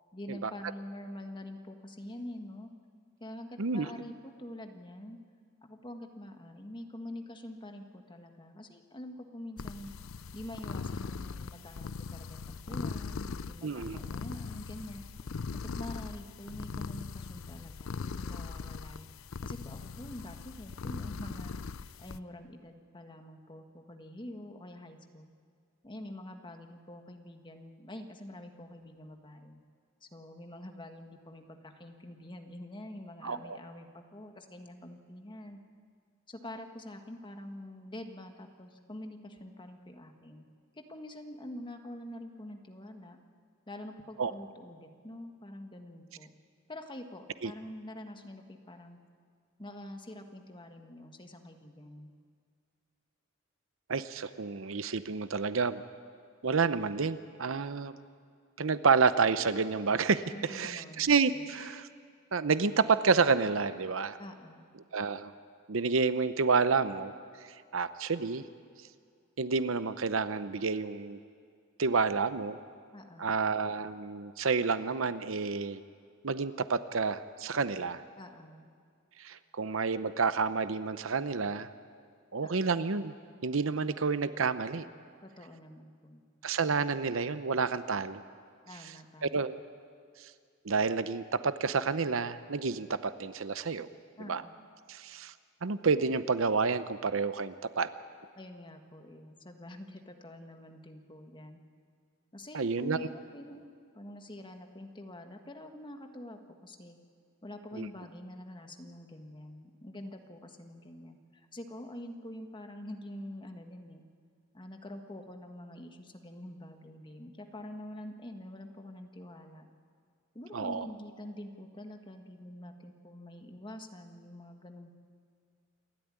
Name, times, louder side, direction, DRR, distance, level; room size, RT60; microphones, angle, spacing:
voice 1, 0.1-2.7 3.2-5.2 5.6-9.9 10.3-15.0 15.5-19.1 19.4-21.6 22.0-25.3 25.8-29.6 30.0-35.6 36.3-40.5 40.7-43.2 43.7-46.3 46.7-49.0 49.6-52.1 60.3-61.0 61.3-61.5 64.2-64.7 72.9-73.3 78.2-78.7 82.4-82.7 85.2-86.5 88.6-89.4 94.2-94.6 98.3-101.6 102.3-107.0 107.4-114.0 114.5-119.7 120.3-124.9, left 1 dB, 25° left, 5 dB, 1.6 m, -46 dB
sound 1, 9.6-22.2, left 5 dB, 75° left, 0.5 m, -40 dB
voice 2, 13.6-14.0 33.2-33.6 44.2-44.3 47.4-47.5 53.9-55.8 56.4-57.9 58.6-61.9 62.3-64.2 64.9-65.3 65.7-67.1 67.7-68.5 69.4-71.2 71.8-72.6 73.2-75.8 76.2-78.0 79.2-81.7 82.3-83.1 83.4-84.9 86.4-88.2 89.3-89.6 90.2-90.3 90.6-93.9 94.2-94.4 94.9-95.3 95.6-97.9 102.5-103.1 107.8-107.9 120.5-120.9, right 4 dB, 70° right, 13 dB, 0.8 m, -29 dB
27.5 x 12.5 x 9.8 m, 2.1 s
head